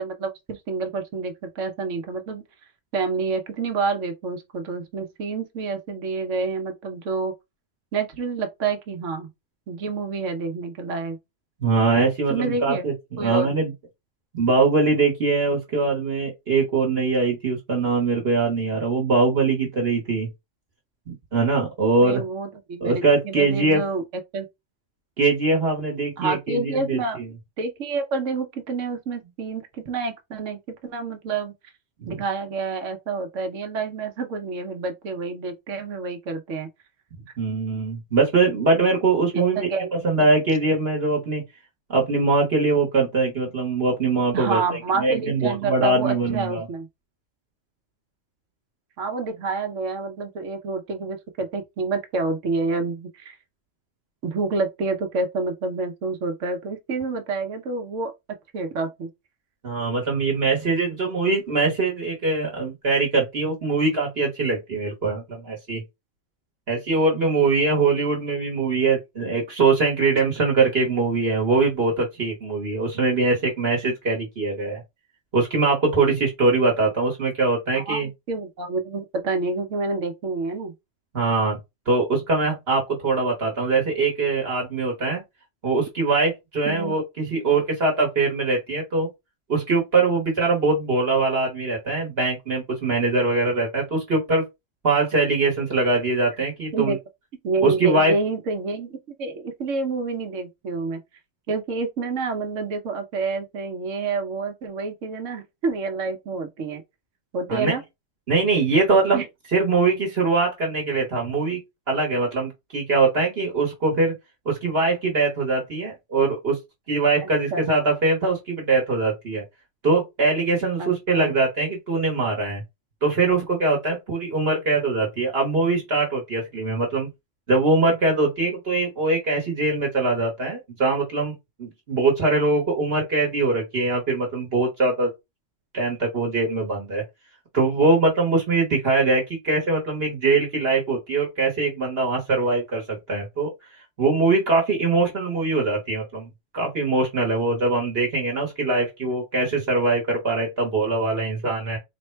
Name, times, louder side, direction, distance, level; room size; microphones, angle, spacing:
voice 1, 0.0-2.4 2.9-7.3 7.9-9.3 9.7-11.2 12.3-12.9 13.2-13.5 22.0-24.0 24.3-24.5 26.2-27.2 27.6-31.5 32.1-36.7 39.3-39.9 40.2-40.3 44.3-46.9 49.0-53.4 54.2-58.1 58.5-59.1 77.8-80.7 86.6-87.0 96.7-97.0 97.4-101.0 101.5-106.8 107.3-107.8 109.1-109.3 117.2-117.7 120.8-121.3, right 4 dB, 80° right, 1.2 m, -28 dB
voice 2, 11.6-13.7 14.3-20.3 21.1-22.2 22.8-23.8 25.2-27.3 32.0-32.2 37.4-39.7 40.0-41.4 41.9-46.7 59.6-65.8 66.7-74.8 75.3-78.1 81.1-81.6 81.9-85.2 85.6-89.1 89.5-94.4 94.8-96.9 97.6-98.1 107.5-107.8 108.3-109.2 109.5-111.6 111.9-114.1 114.4-116.6 116.9-119.4 119.8-122.6 123.0-127.1 127.5-135.1 135.7-137.0 137.5-143.5 144.0-146.3 146.5-151.8, right 3 dB, 55° right, 1.4 m, -22 dB
3.6 x 2.2 x 4.4 m
omnidirectional pair, 1.3 m